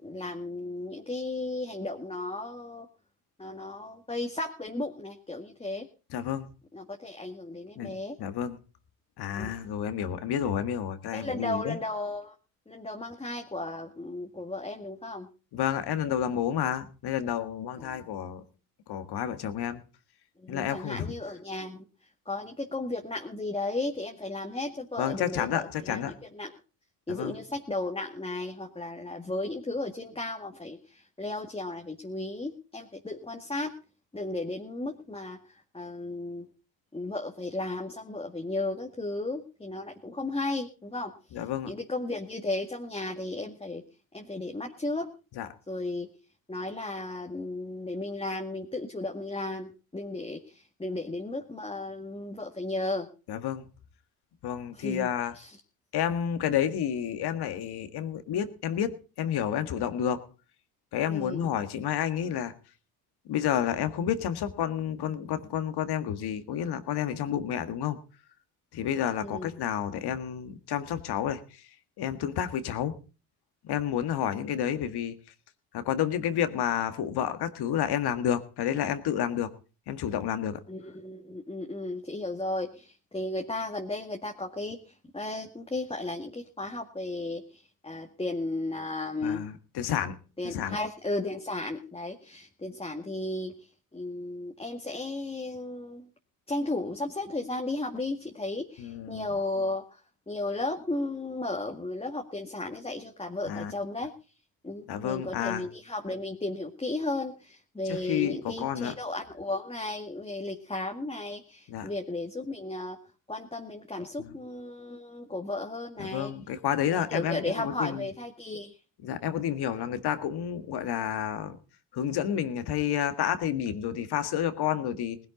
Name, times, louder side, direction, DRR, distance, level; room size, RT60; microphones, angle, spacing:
voice 1, 0.0-2.9 3.4-5.9 6.7-8.2 9.3-9.5 11.1-12.3 12.7-15.3 17.8-18.0 20.4-21.8 22.3-26.5 27.1-33.7 34.1-36.5 36.9-41.1 41.6-43.8 44.1-45.1 45.7-46.1 46.5-53.1 54.7-55.1 55.3-55.6 61.1-61.5 69.2-69.5 80.7-89.5 90.4-96.1 96.5-100.0 100.3-104.1 104.6-113.0 113.3-116.3 116.9-118.8, left 2 dB, 10° left, 2 dB, 2.0 m, -35 dB
voice 2, 6.1-6.5 7.8-8.6 9.2-11.8 15.5-18.4 18.9-19.8 20.5-21.1 25.0-26.1 27.1-27.3 41.3-41.7 45.4-45.5 53.3-53.7 54.4-55.3 55.9-60.2 60.9-62.5 63.3-68.0 68.7-71.4 72.0-73.0 73.6-75.2 75.7-79.5 79.9-80.6 89.2-90.2 90.4-90.8 98.8-99.3 103.5-103.7 104.9-105.7 107.9-108.9 111.7-111.9 114.2-114.3 116.0-118.0 119.0-121.6 121.9-125.2, left 9 dB, 55° left, 10 dB, 1.8 m, -30 dB
19.5 x 11.0 x 4.0 m, 0.35 s
hypercardioid pair, 65°, 46 cm